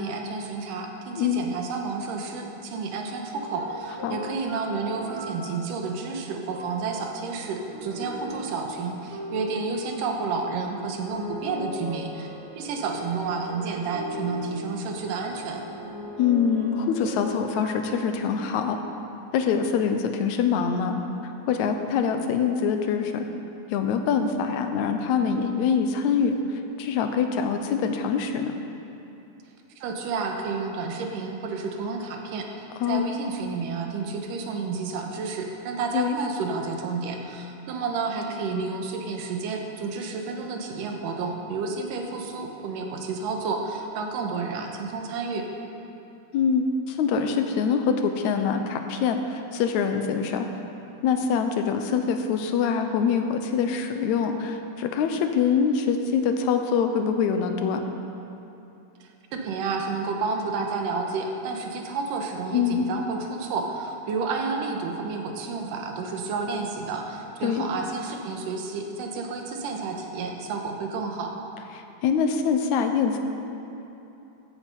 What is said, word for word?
安全巡查，定期检查消防设施，清理安全出口。也可以呢轮流风险急救的知识或防灾小贴士，组建互助小群，约定优先照顾老人和行动不便的居民。这些小行动啊很简单，却能提升社区的安全。嗯，互助小组方式确实挺好，但是有些邻居平时忙嘛，或者还不太了解应急的知识，有没有办法呀，能让他们也愿意参与，至少可以掌握基本常识呢？社区啊可以用短视频或者是图文卡片，在微信群里面啊定期推送应急小知识，让大家快速了解重点。那么呢，还可以利用碎片时间，组织十分钟的体验活动，比如心肺复苏或灭火器操作，让更多人啊轻松参与。嗯，像短视频和图片呢、卡片确实容易减少。那像这种心肺复苏啊或灭火器的使用，只看视频实际的操作会不会有难度啊？视频啊是能够帮助大家了解，但实际操作时容易紧张或出错，比如按压力度和灭火器用法都是需要练习的。最好啊先视频学习，再结合一次线下体验，效果会更好。哎，那线下应急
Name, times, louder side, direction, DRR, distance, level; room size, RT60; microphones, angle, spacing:
voice 1, 0.0-15.6 29.8-45.5 59.0-71.4, right 4 dB, 90° right, 2 dB, 2.8 m, -31 dB
sound 1, 3.3-18.1, left 1 dB, 25° right, 1.1 m, -39 dB
voice 2, 16.2-18.8 19.3-21.0 21.5-23.3 23.7-26.4 26.8-28.5 32.8-33.1 35.9-36.2 46.3-50.5 51.0-57.8 62.5-62.9 67.4-67.7 72.0-73.2, left 6 dB, 75° left, 6 dB, 2.0 m, -24 dB
14.5 x 9.5 x 5.4 m, 2.9 s
omnidirectional pair, 3.7 m